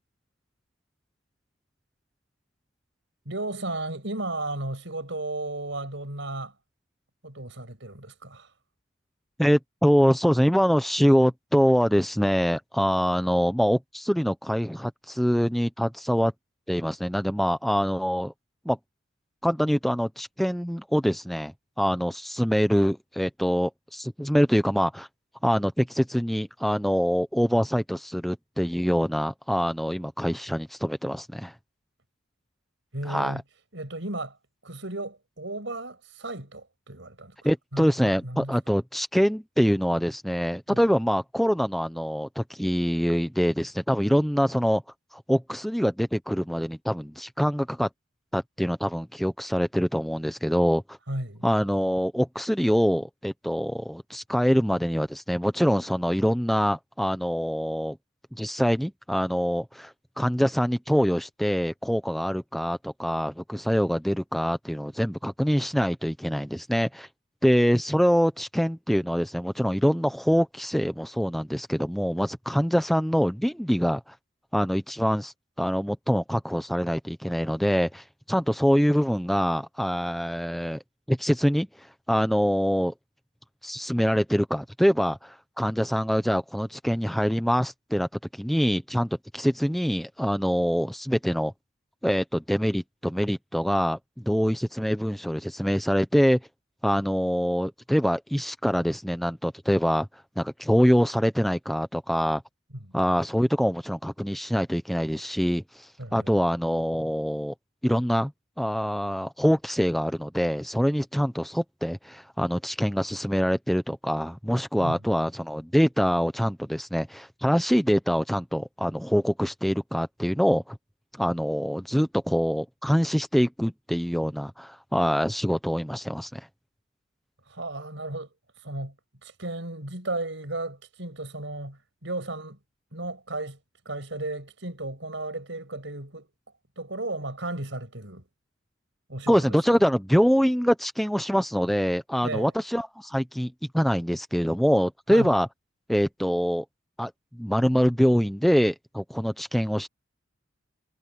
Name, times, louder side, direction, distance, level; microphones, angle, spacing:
voice 1, 3.2-6.5 7.2-8.5 32.9-33.4 33.7-34.4 34.6-37.3 37.7-38.6 40.7-40.8 51.1-51.5 106.0-106.4 114.8-115.0 127.5-128.3 128.6-128.9 129.2-132.6 132.9-133.6 133.8-136.3 136.8-138.2 139.1-139.6 142.2-142.5 145.1-145.3, right 2 dB, 65° right, 6.5 m, -34 dB
voice 2, 9.4-16.3 16.7-18.3 18.7-18.8 19.4-25.1 25.4-31.5 33.1-33.4 37.4-44.8 45.1-47.9 48.3-51.0 51.4-58.0 58.4-67.1 67.4-74.1 74.5-80.8 81.1-82.9 83.6-88.1 88.3-91.5 92.0-96.4 96.8-100.1 100.4-102.4 102.9-107.5 107.8-108.3 108.6-120.8 121.2-126.4 139.3-145.5 145.9-146.6 147.0-149.9, equal, ahead, 0.7 m, -24 dB
head